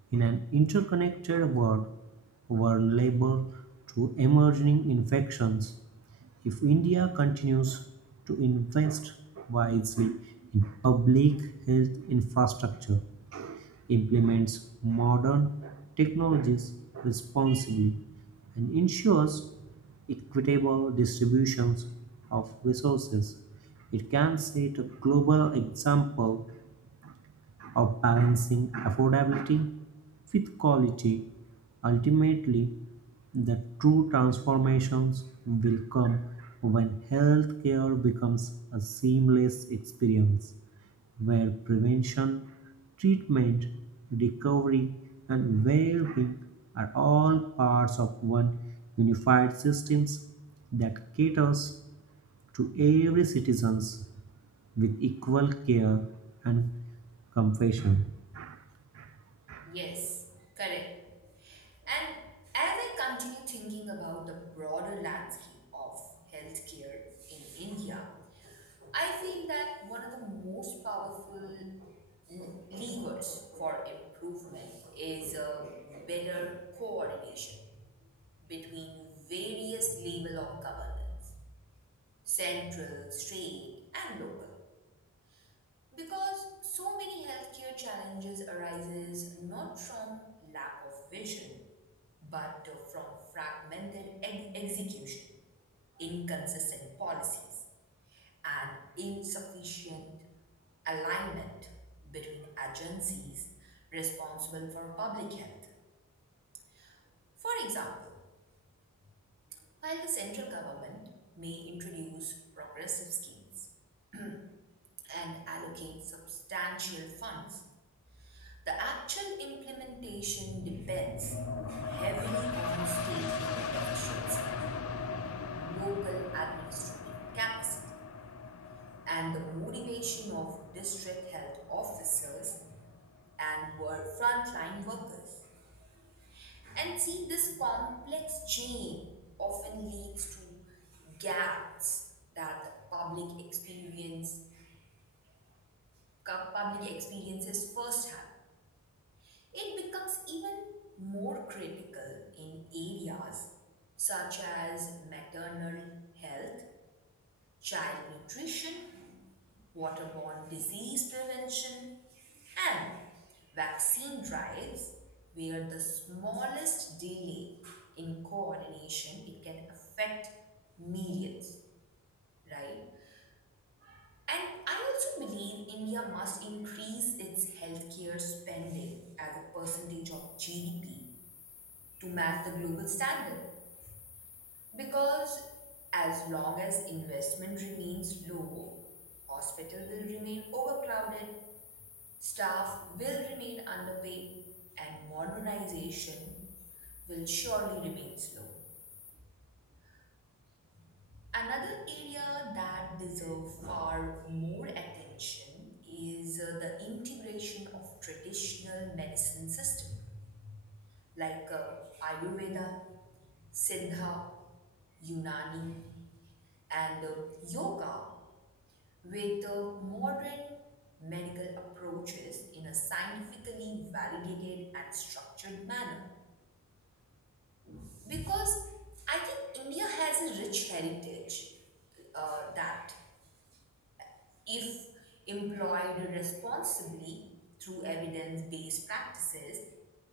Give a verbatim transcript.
In an interconnected world vulnerable to emerging infections, if India continues to invest wisely in public health infrastructure, implements modern technologies responsibly, and ensures equitable distributions of resources, it can set a global example of balancing affordability with quality. Ultimately, the true transformations will come when healthcare becomes a seamless experience where prevention, treatment, recovery, and well being are all parts of one unified systems that caters to every citizens with equal care and compassion. Yes, correct. And as I continue thinking about the broader landscape of healthcare in India, I feel that one of the most powerful l- levers for improvement is uh, better coordination between various level of governance, central, state, and local. Because so many healthcare challenges arises not from lack of vision, but uh, from fragmented ex- execution, inconsistent policies, and insufficient alignment between agencies responsible for public health. For example, while the central government may introduce progressive schemes and allocate substantial funds, the actual implementation depends heavily on state level efficiency, local administrative capacity, and the motivation of district health officers and were frontline workers. And see, this complex chain often leads to gaps that the public experience public experiences firsthand. It becomes even more critical in areas such as maternal health, child nutrition, waterborne disease prevention, and vaccine drives, where the smallest delay in coordination it can affect millions, right? And I also believe India must increase its healthcare spending as a percentage of G D P to match the global standard. Because as long as investment remains low, hospital will remain overcrowded, staff will remain underpaid, and modernization will surely remain slow. Another area that deserves far more attention is uh, the integration of traditional medicine system like uh, Ayurveda, Siddha, Unani, and uh, yoga with uh, modern medical approaches in a scientifically validated and structured manner. Because I think India has a rich heritage uh, that, if employed responsibly through evidence based practices,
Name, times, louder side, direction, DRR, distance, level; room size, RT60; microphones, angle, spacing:
voice 1, 0.1-1.9 2.5-3.6 4.0-5.7 6.4-7.8 8.3-13.0 13.3-18.0 18.5-19.5 20.1-21.9 22.3-23.3 23.9-26.5 27.0-27.1 27.6-29.7 30.3-31.3 31.8-32.8 33.3-40.5 41.2-42.5 43.0-43.7 44.1-45.0 45.3-46.4 46.7-48.6 49.0-50.2 50.7-51.7 52.5-54.0 54.8-56.1 56.4-56.7 57.4-58.6 58.9-59.1 59.5-59.7, right 5 dB, 60° right, 14 dB, 0.4 m, -26 dB
voice 2, 59.6-60.2 60.6-71.9 72.3-77.6 78.5-81.2 82.3-84.6 85.9-91.6 92.2-95.3 96.0-97.4 98.1-100.2 100.8-101.7 102.0-105.6 106.7-107.0 107.4-108.1 109.8-111.1 111.4-113.4 114.1-114.4 115.0-117.6 118.2-121.4 121.7-124.7 125.6-127.8 129.1-132.9 133.4-135.7 136.0-142.0 142.3-144.7 146.2-148.3 149.2-153.4 154.0-156.6 157.6-159.2 159.7-163.1 163.5-164.9 165.3-169.7 170.0-170.2 170.8-171.5 172.5-173.3 173.8-181.1 182.0-183.4 184.7-185.4 185.9-188.7 189.3-191.3 192.2-194.4 194.8-196.4 197.1-198.6 201.3-210.0 210.4-210.5 211.1-212.8 213.5-214.3 215.0-215.9 216.7-218.1 219.0-220.5 221.0-226.0 227.6-228.6 229.0-231.5 232.0-233.0 234.0-234.1 234.5-237.3 237.6-239.8, right 3 dB, 45° right, 0 dB, 3.1 m, -38 dB
sound 1, 119.8-133.0 133.5-133.6, left 4 dB, 65° left, 0.6 m, -39 dB
sound 2, 180.1-199.1, left 6 dB, 40° left, 3.3 m, -53 dB
17.0 x 11.5 x 3.5 m, 1.1 s
head